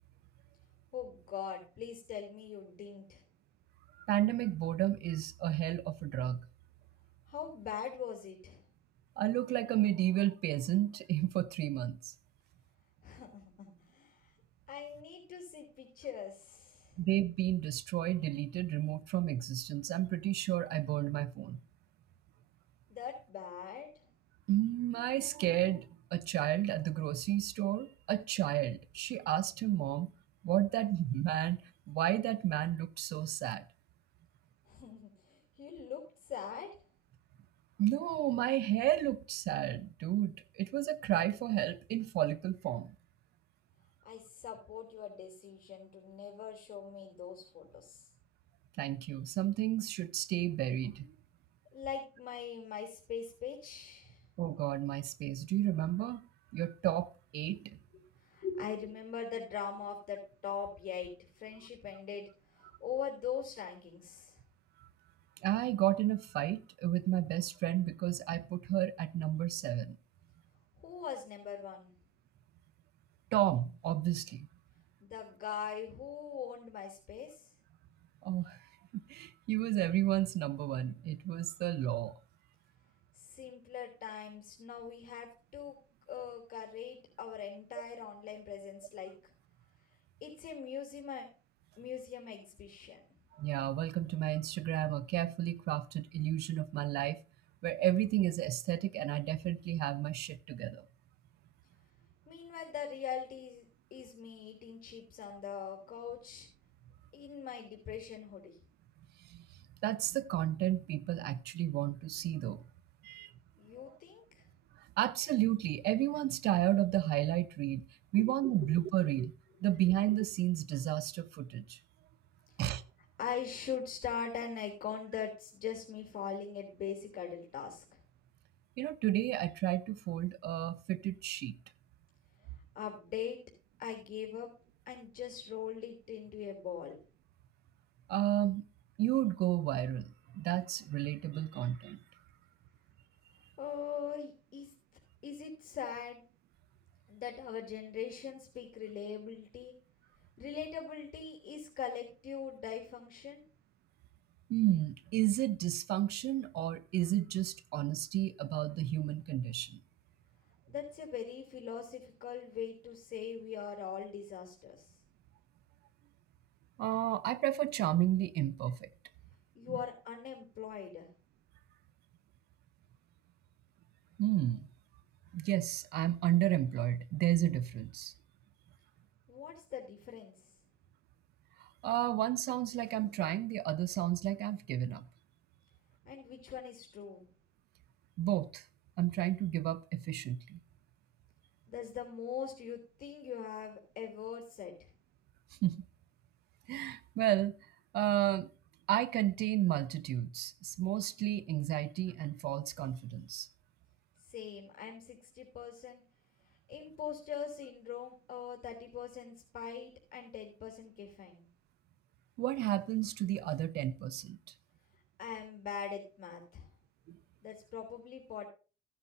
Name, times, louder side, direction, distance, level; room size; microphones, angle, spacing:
voice 1, 0.9-3.2 7.3-8.6 13.0-14.2 14.7-16.9 22.9-23.9 34.7-36.7 44.0-48.0 51.7-54.2 58.2-62.3 62.5-64.4 70.8-72.0 75.0-77.4 83.3-85.8 86.1-89.3 90.2-91.3 91.8-93.0 102.3-103.6 103.9-106.5 107.1-108.6 113.6-114.4 123.2-127.8 132.7-133.4 133.8-134.5 134.9-137.0 143.6-144.7 145.2-146.2 147.1-149.7 150.4-153.4 160.7-164.9 169.5-171.1 179.3-180.3 186.0-187.3 191.7-194.9 204.3-206.0 206.7-211.5 215.2-216.7 217.4-218.5, left 8 dB, 55° left, 3.1 m, -42 dB
voice 2, 4.0-6.4 9.2-12.1 17.0-21.6 24.5-30.1 30.4-31.6 31.9-33.7 37.8-42.9 48.8-51.1 54.4-56.2 56.5-57.8 65.4-70.0 73.3-74.5 78.2-78.6 78.9-82.1 93.3-97.2 97.6-100.9 109.3-109.4 109.8-112.6 113.0-113.3 113.9-114.0 115.0-117.8 118.1-119.3 119.6-121.8 122.6-122.8 128.8-131.5 138.1-138.7 139.0-142.0 154.5-159.8 166.8-168.9 169.7-169.8 174.2-174.7 175.3-178.1 181.8-185.1 188.2-188.6 189.0-190.6 195.6-195.8 196.7-197.6 197.9-198.5 198.9-203.5 212.4-214.4 217.1-217.2, right 14 dB, 75° right, 0.7 m, -32 dB
15.0 x 9.7 x 2.6 m
cardioid pair, 110°, 17 cm